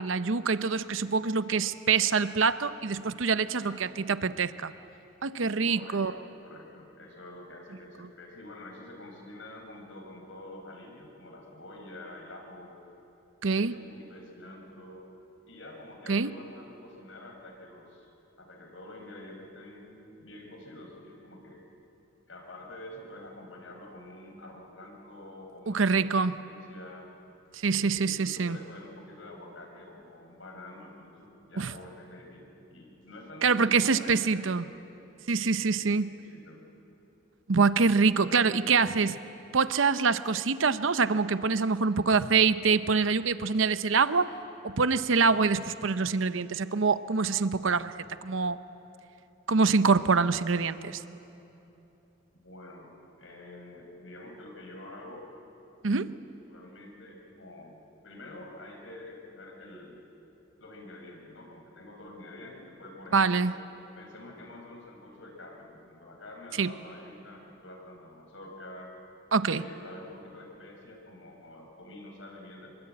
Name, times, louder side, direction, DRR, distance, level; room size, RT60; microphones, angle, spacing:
voice 1, 0.0-4.7 5.2-6.1 13.4-13.7 16.1-16.3 25.7-26.4 27.5-28.6 31.6-31.7 33.4-34.7 35.3-36.1 37.5-39.1 39.5-44.3 44.6-47.9 48.2-48.6 49.5-51.0 55.8-56.2 63.1-63.5 66.6-66.7 69.3-69.6, right 4 dB, 80° right, 13 dB, 0.8 m, -25 dB
voice 2, 5.6-12.8 13.4-15.0 15.5-18.1 18.4-21.6 22.3-26.1 26.3-27.1 27.7-34.5 35.7-36.6 38.1-38.9 52.4-55.3 56.5-57.8 58.0-60.0 60.6-63.5 64.0-68.9 69.5-72.8, left 1 dB, 75° left, 2 dB, 4.8 m, -47 dB
25.5 x 23.0 x 8.8 m, 2.9 s
head